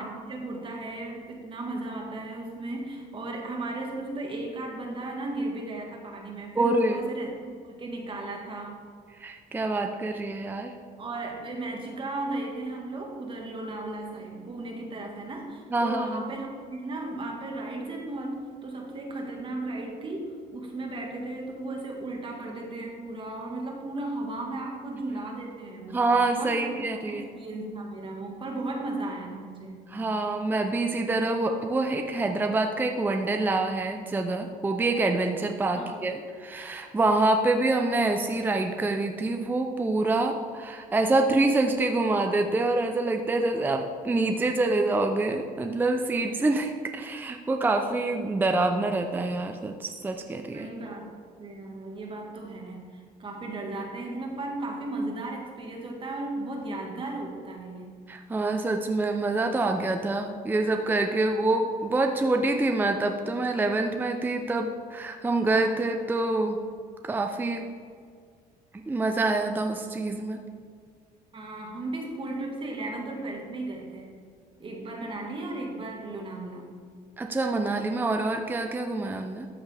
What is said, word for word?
आतिथ्य होता है, इतना मज़ा आता है उसमें। और हमारे स्कूल से तो एक आध बंदा है ना गिर भी गया था पानी में, फिर और उसको ऐसे रेस्क्यू करके निकाला था। क्या बात कर रही है यार। और इमेजिका गए थे हम लोग उधर लोनावला साइड, पुणे की तरफ है ना। हाँ तो हाँ वहाँ पे हाँ। हमने ना, वहाँ पे राइड्स है बहुत, तो सबसे खतरनाक राइड थी। उसमें बैठे थे तो वो ऐसे उल्टा कर देते हैं पूरा, मतलब पूरा हवा में आपको झुला देते हैं वो। हाँ बहुत सही कह रही है। एक्सपीरियंस था मेरा वो, पर बहुत मजा आया था मुझे। हाँ मैं भी इसी तरह, वो, वो एक हैदराबाद का एक वंडरला है जगह, वो भी एक एडवेंचर पार्क ही है। वहाँ पे भी हमने ऐसी राइड करी थी, वो पूरा ऐसा थ्री सिक्सटी घुमा देते हैं और ऐसा लगता है जैसे आप नीचे चले जाओगे, मतलब सीट से नहीं। वो काफ़ी डरावना रहता है यार, सच सच कह रही है। सही बात है यार, ये बात तो है। काफी डर जाते हैं इसमें, पर काफी मजेदार एक्सपीरियंस होता है और बहुत यादगार होता है ये। हाँ सच में मज़ा तो आ गया था ये सब करके। वो बहुत छोटी थी मैं तब, तो मैं इलेवेंथ में थी तब हम गए थे, तो काफ़ी मज़ा आया था उस चीज़ में। हाँ, हम भी स्कूल ट्रिप से इलेवेंथ और ट्वेल्थ में ही गए थे, एक बार मनाली और एक बार लोनावला। अच्छा मनाली में और और क्या क्या घुमाया हमने।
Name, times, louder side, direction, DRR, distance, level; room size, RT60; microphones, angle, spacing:
voice 1, 0.0-7.3 7.7-8.8 11.0-26.1 26.4-29.9 35.7-36.0 50.5-51.1 51.4-58.0 71.3-74.2 74.6-76.7, right 2 dB, 35° right, 1 dB, 1.4 m, -35 dB
voice 2, 6.6-7.0 9.2-10.7 15.7-16.3 25.9-27.3 29.9-50.7 58.1-66.6 67.0-67.7 68.9-70.4 77.2-79.5, right 2 dB, 10° right, 4 dB, 0.5 m, -26 dB
13.0 x 5.8 x 3.4 m, 2.1 s
cardioid pair, 125°, 16 cm